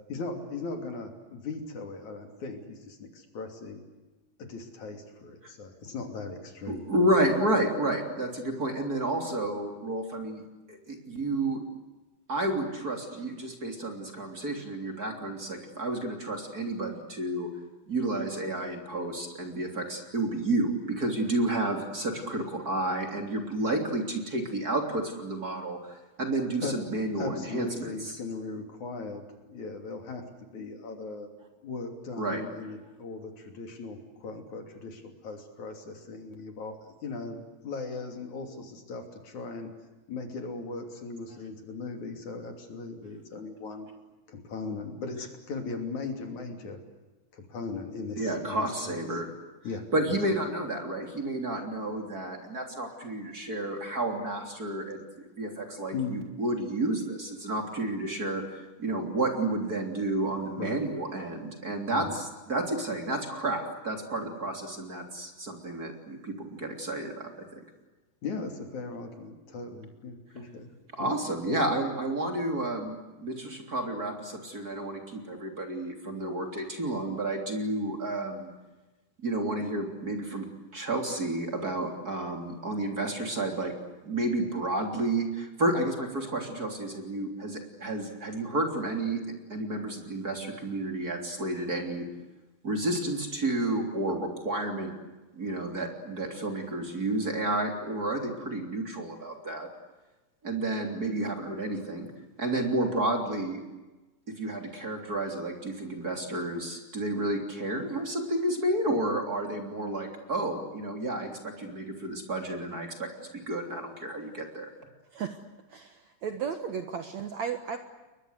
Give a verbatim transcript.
He's not, he's not going to veto it, I don't think. He's just expressing a distaste for it. So it's not that extreme. Right, right, right. That's a good point. And then also, Rolf, I mean, it, you, I would trust you just based on this conversation and your background. It's like if I was going to trust anybody to utilize A I in post and V F X, it would be you, because you do have such a critical eye and you're likely to take the outputs from the model and then do but some manual enhancements. It's going to be required. Yeah, there'll have to be other work done right. in all the traditional, quote unquote, traditional post-processing, you know, layers and all sorts of stuff to try and make it all work seamlessly into the movie. So absolutely, it's only one component, but it's going to be a major, major component in this. Yeah, cost saver. Yeah. But he may not know that, right? He may not know that, and that's an opportunity to share how a master at V F X like mm. you would use this. It's an opportunity to share, you know, what you would then do on the manual end, and that's that's exciting. That's craft. That's part of the process, and that's something that people can get excited about, I think. Yeah, that's a fair argument. Totally. Yeah, appreciate it. Awesome. Yeah, I, I want to. Um, Mitchell should probably wrap us up soon. I don't want to keep everybody from their workday too long, but I do, um, you know, want to hear maybe from Chelsea about um, on the investor side, like maybe broadly. First, I guess my first question, Chelsea, is have you has has have you heard from any any members of the investor community at Slated any resistance to or requirement, you know, that that filmmakers use A I, or are they pretty neutral about that? And then maybe you haven't heard anything. And then more broadly, if you had to characterize it, like, do you think investors, do they really care if something is made? Or are they more like, oh, you know, yeah, I expect you to make it for this budget and I expect it to be good and I don't care how you get there? Those are good questions. I, I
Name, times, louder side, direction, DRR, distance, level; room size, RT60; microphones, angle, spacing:
voice 1, 0.1-3.8 4.4-6.9 26.6-26.8 27.2-31.3 31.6-39.7 40.1-43.9 44.3-46.8 47.3-49.0 49.6-49.8 55.9-56.2 60.6-60.8 61.9-62.1 68.2-70.7 71.0-71.1 71.5-71.7, left 4 dB, 55° left, 4 dB, 4.2 m, -38 dB
voice 2, 6.7-10.4 10.7-11.6 12.3-17.5 17.9-28.1 32.2-32.4 48.2-49.3 49.9-55.0 55.4-67.6 70.9-78.5 79.2-80.5 80.7-83.7 84.0-89.3 89.5-92.1 92.6-94.9 95.3-99.7 100.4-102.1 102.4-103.6 104.3-114.7, right 1 dB, 25° right, 3 dB, 3.4 m, -31 dB
voice 3, 115.7-117.8, right 7 dB, 60° right, 7 dB, 2.2 m, -34 dB
30.0 x 22.5 x 8.2 m, 1.1 s
omnidirectional pair, 4.3 m